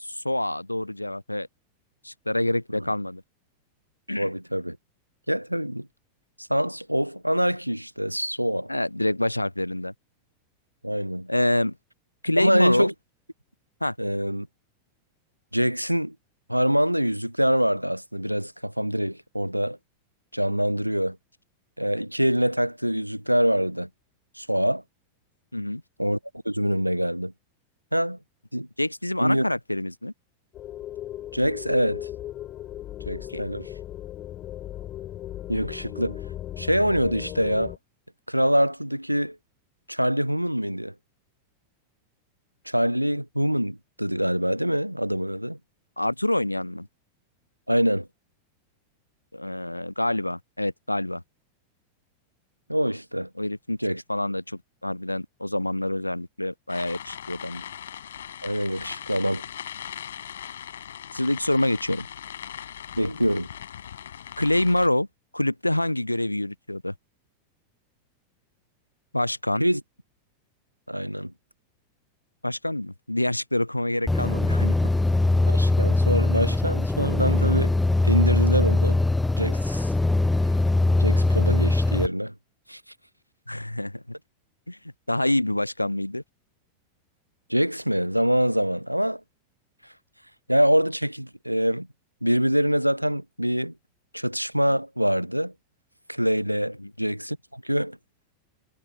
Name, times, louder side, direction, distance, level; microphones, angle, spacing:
voice 1, 0.0-1.5 2.0-3.2 4.1-4.3 8.7-9.9 11.3-11.7 12.2-12.9 13.8-13.9 25.5-25.8 28.8-30.1 33.3-33.4 46.0-46.9 49.3-51.2 53.4-53.8 54.1-57.6 61.1-62.1 64.4-65.1 65.3-66.9 69.1-69.7 72.4-74.7 83.5-84.0 84.7-84.8 85.1-86.2 96.8-96.9, left 1 dB, 85° left, 0.8 m, -26 dB
voice 2, 4.2-4.8 5.3-5.9 6.5-8.7 10.8-11.3 12.4-12.9 14.0-14.5 15.5-16.1 16.5-19.8 20.3-21.2 21.8-23.9 24.4-24.8 26.0-26.2 26.4-27.3 27.9-28.2 28.5-28.7 29.2-29.5 31.3-32.1 33.1-33.7 35.5-36.2 36.6-37.7 38.3-39.4 39.9-40.9 42.7-45.6 47.7-48.1 52.7-53.3 53.8-54.0 58.4-59.4 63.0-63.5 69.6-69.8 70.9-71.3 75.5-77.8 78.0-79.0 79.4-79.9 81.0-82.3 82.7-82.8 87.5-89.2 90.5-91.9 92.2-93.7 94.1-95.5 96.1-98.0, equal, 90° right, 0.8 m, -24 dB
sound 1, 30.5-37.8, left 12 dB, 30° left, 5.2 m, -37 dB
sound 2, 56.7-64.9, left 9 dB, 65° left, 5.2 m, -39 dB
sound 3, 74.1-82.1, left 2 dB, 5° left, 0.5 m, -21 dB
figure-of-eight pair, 90°, 0 cm